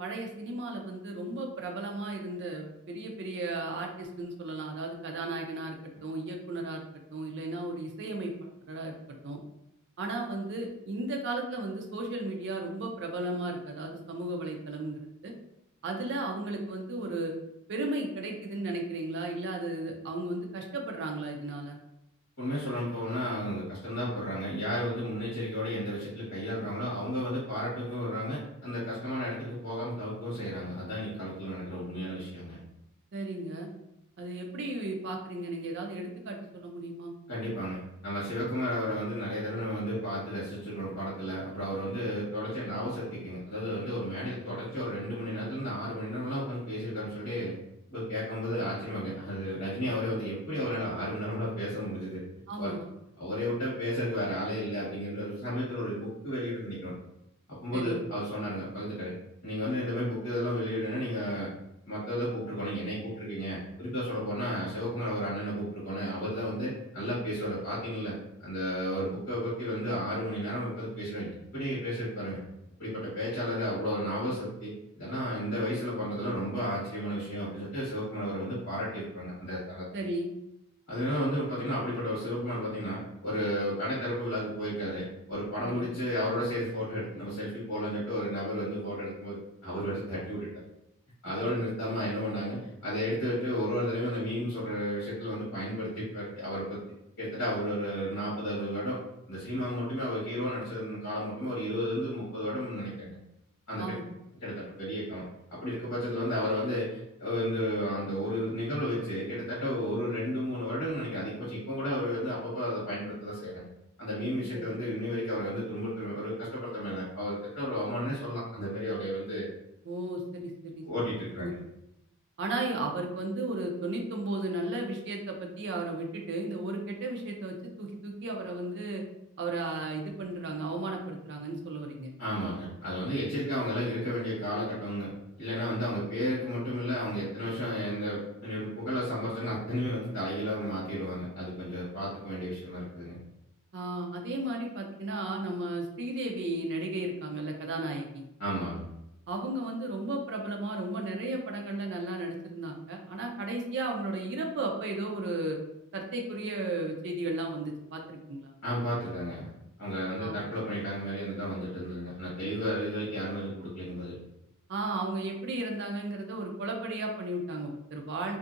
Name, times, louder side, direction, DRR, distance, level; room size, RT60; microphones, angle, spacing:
voice 1, 0.0-6.8 7.1-8.3 8.7-9.0 9.2-9.4 10.0-15.3 15.8-17.3 17.7-21.8 33.1-33.7 34.2-37.1 52.5-52.9 57.7-58.0 79.9-80.3 85.6-85.8 103.8-104.0 114.4-114.7 119.9-120.8 121.3-121.5 122.4-129.0 129.4-132.1 143.7-148.2 149.3-155.6 155.9-158.5 160.2-160.4 164.7-168.4, right 2 dB, 55° right, 2 dB, 0.5 m, -35 dB
voice 2, 22.4-32.6 37.3-47.6 47.9-52.2 52.6-52.8 53.2-56.9 57.5-59.1 59.4-61.5 61.8-68.1 68.4-72.4 72.8-79.9 80.9-89.4 89.6-90.5 91.2-96.8 97.2-99.0 99.3-103.2 103.7-103.9 104.4-105.2 105.6-113.6 114.0-119.5 120.8-121.6 132.2-143.2 148.4-148.8 158.6-159.5 159.8-164.2, equal, 60° left, -10 dB, 1.2 m, -33 dB
2.6 x 2.6 x 2.5 m, 0.84 s
head